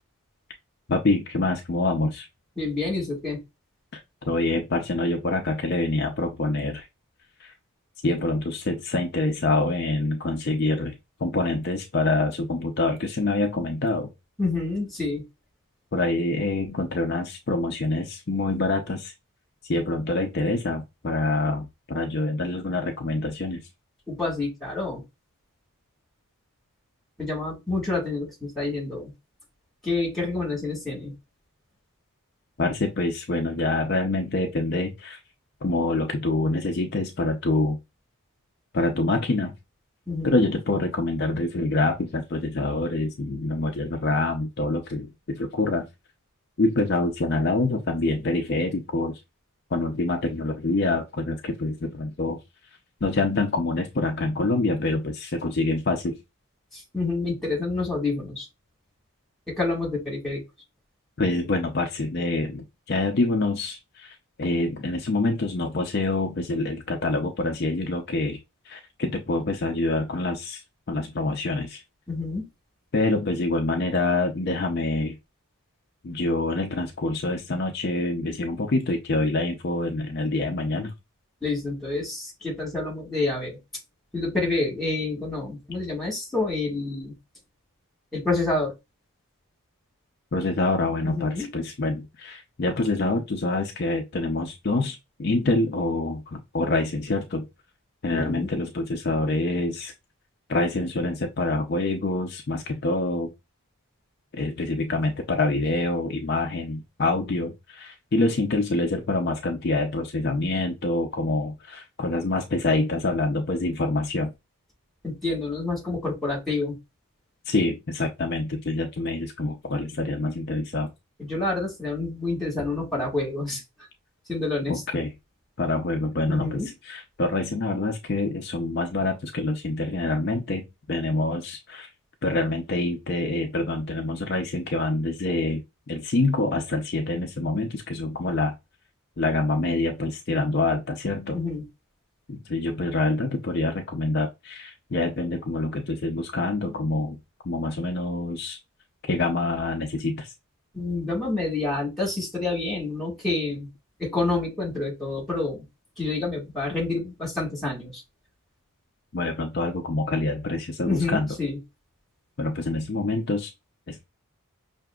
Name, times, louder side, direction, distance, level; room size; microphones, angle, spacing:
voice 1, 0.9-2.3 3.9-6.9 7.4-7.5 8.0-14.1 15.9-19.1 19.7-23.7 32.6-35.2 35.6-37.8 38.7-39.5 40.2-45.8 46.6-49.1 49.7-52.4 53.0-56.2 61.2-68.4 68.7-70.6 70.9-71.8 72.9-75.2 76.0-80.9 90.3-97.5 98.0-99.9 100.5-103.3 104.3-114.3 117.5-120.9 124.7-125.1 125.6-131.9 132.2-135.6 135.9-138.5 139.2-141.4 142.3-147.2 147.4-148.6 149.0-150.3 159.1-161.3 162.4-163.5 163.9-164.0, left 2 dB, 45° left, 0.5 m, -26 dB
voice 2, 2.6-3.4 14.4-15.2 24.1-25.0 27.2-29.1 29.8-31.1 40.1-40.5 56.7-58.5 59.5-60.4 72.1-72.5 81.4-83.5 84.1-87.1 88.1-88.7 91.0-91.5 98.1-98.5 115.0-116.8 121.2-123.6 124.3-125.0 126.3-126.7 141.3-141.6 150.7-153.7 154.0-155.6 156.0-158.0 160.8-161.6, left 3 dB, ahead, 1.6 m, -28 dB
5.8 x 2.6 x 2.3 m
head